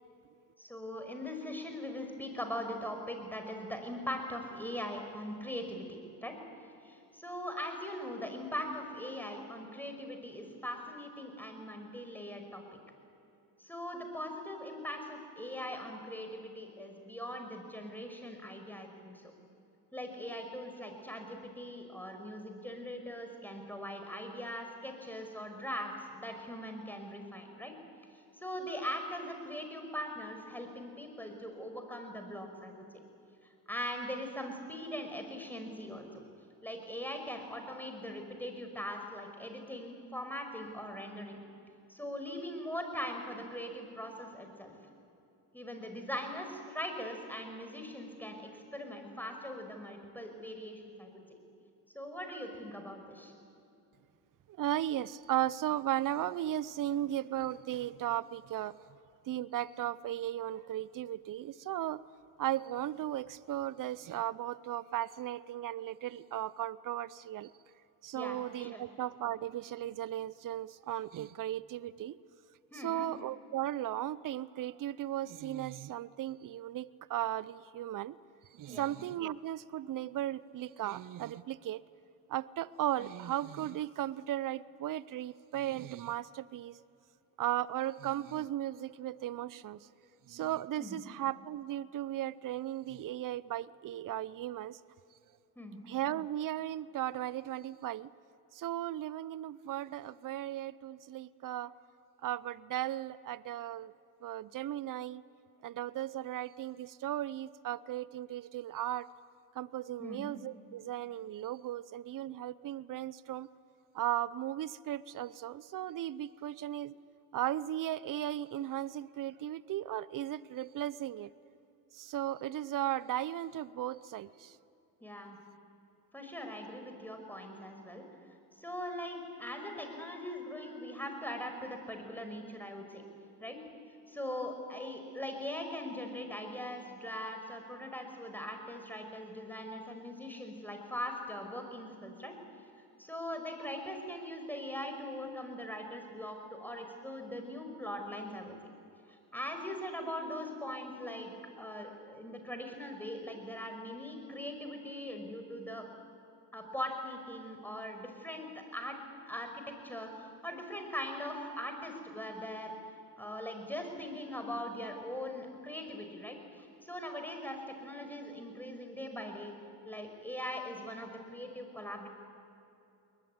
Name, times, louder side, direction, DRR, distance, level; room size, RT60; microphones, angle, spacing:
voice 1, 0.6-6.3 6.8-12.6 13.6-19.2 19.9-27.7 28.3-32.8 33.7-36.1 36.6-41.4 41.9-44.7 45.5-51.2 51.9-53.3 68.1-68.8 72.7-73.1 78.7-78.9 90.8-91.0 95.6-95.8 110.0-110.3 125.0-125.4 126.1-128.1 128.6-133.0 133.4-133.6 134.1-142.3 143.0-148.5 149.1-155.8 156.5-159.0 159.3-162.7 163.2-169.5 169.8-172.1, left 1 dB, 5° left, 4 dB, 5.8 m, -41 dB
voice 2, 54.5-58.7 59.3-62.0 62.4-67.5 68.0-72.2 72.7-78.2 78.5-81.8 82.3-86.8 87.4-89.8 90.3-94.8 95.9-98.1 98.5-101.7 102.2-103.9 104.2-105.2 105.6-109.1 109.5-113.5 113.9-116.9 117.3-121.3 121.9-124.6, right 13 dB, 40° right, 19 dB, 0.7 m, -36 dB
22.0 x 20.0 x 9.7 m, 2.8 s
hypercardioid pair, 60°, 49 cm